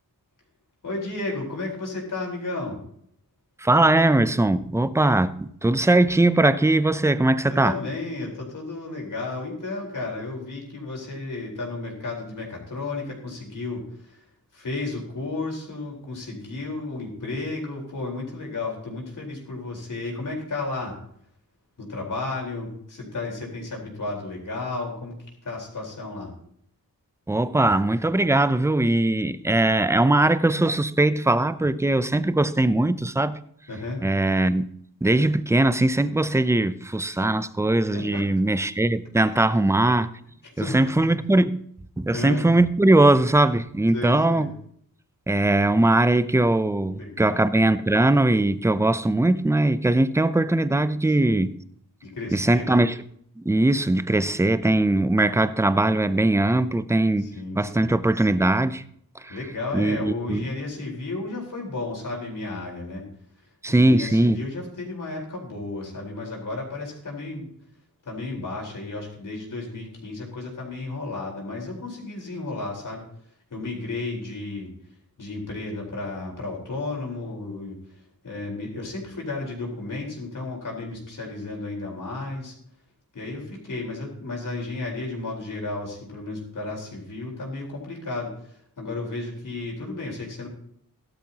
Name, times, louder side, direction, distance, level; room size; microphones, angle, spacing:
voice 1, 0.8-2.8 7.5-14.3 14.5-21.0 21.8-26.3 33.7-34.0 37.9-38.3 39.5-39.6 40.6-41.1 42.1-42.5 43.9-44.5 46.9-47.6 51.2-51.4 52.0-52.8 57.2-58.0 59.3-63.0 63.4-67.5 68.0-73.0 73.5-74.7 75.2-82.5 83.1-90.5, left 3 dB, 60° left, 4.2 m, -33 dB
voice 2, 3.6-7.8 27.3-33.4 34.0-34.6 35.0-40.1 40.6-41.6 42.0-44.5 45.3-51.5 52.3-53.0 53.4-58.8 59.2-59.4 59.7-60.5 63.6-64.4, right 2 dB, 10° right, 0.4 m, -20 dB
16.5 x 12.0 x 2.9 m
wide cardioid pair, 110°, 35 cm